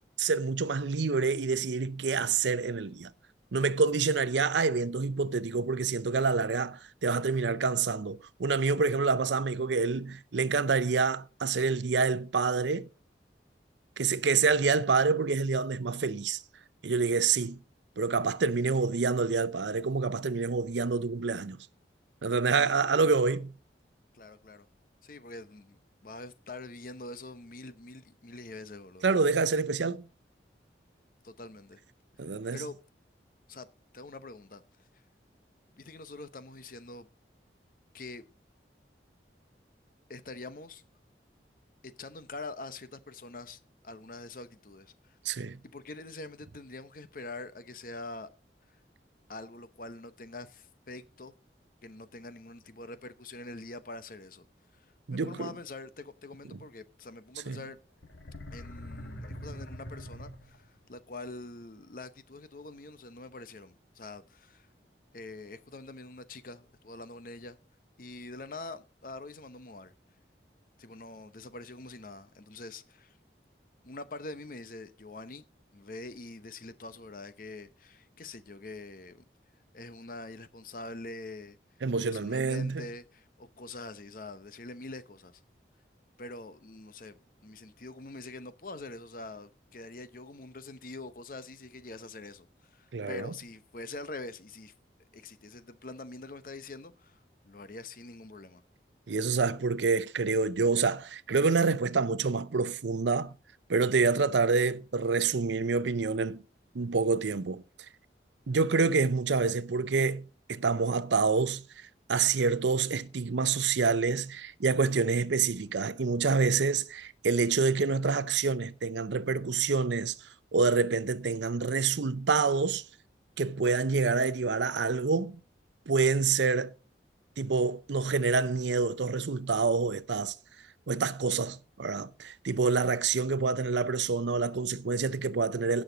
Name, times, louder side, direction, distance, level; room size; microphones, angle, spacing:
voice 1, 0.2-3.1 3.5-12.9 14.0-16.4 16.8-17.6 18.0-21.6 22.2-23.5 29.0-30.0 32.2-32.6 45.3-45.6 55.1-55.5 57.5-57.6 81.8-82.8 92.9-93.3 99.1-103.3 103.7-106.4 106.7-107.6 108.5-110.2 110.5-111.6 112.1-120.2 120.5-122.8 123.4-125.4 125.9-126.7 127.4-130.3 130.9-135.8, right 4 dB, 85° right, 0.6 m, -27 dB
voice 2, 24.1-24.7 25.0-29.1 31.2-31.8 32.5-32.8 33.5-33.7 33.9-34.6 35.8-37.1 37.9-38.2 40.1-40.8 41.8-45.2 45.6-48.3 49.3-51.3 51.8-54.5 54.7-54.9 55.1-57.8 58.5-64.7 65.1-67.6 68.0-69.9 70.8-73.2 73.8-75.4 75.7-79.2 79.7-81.6 82.0-85.4 86.2-94.7 95.1-97.2 97.4-98.6, left 2 dB, 50° left, 0.8 m, -44 dB
sound 1, 58.0-60.8, equal, 85° left, 1.8 m, -43 dB
17.0 x 6.4 x 3.9 m
head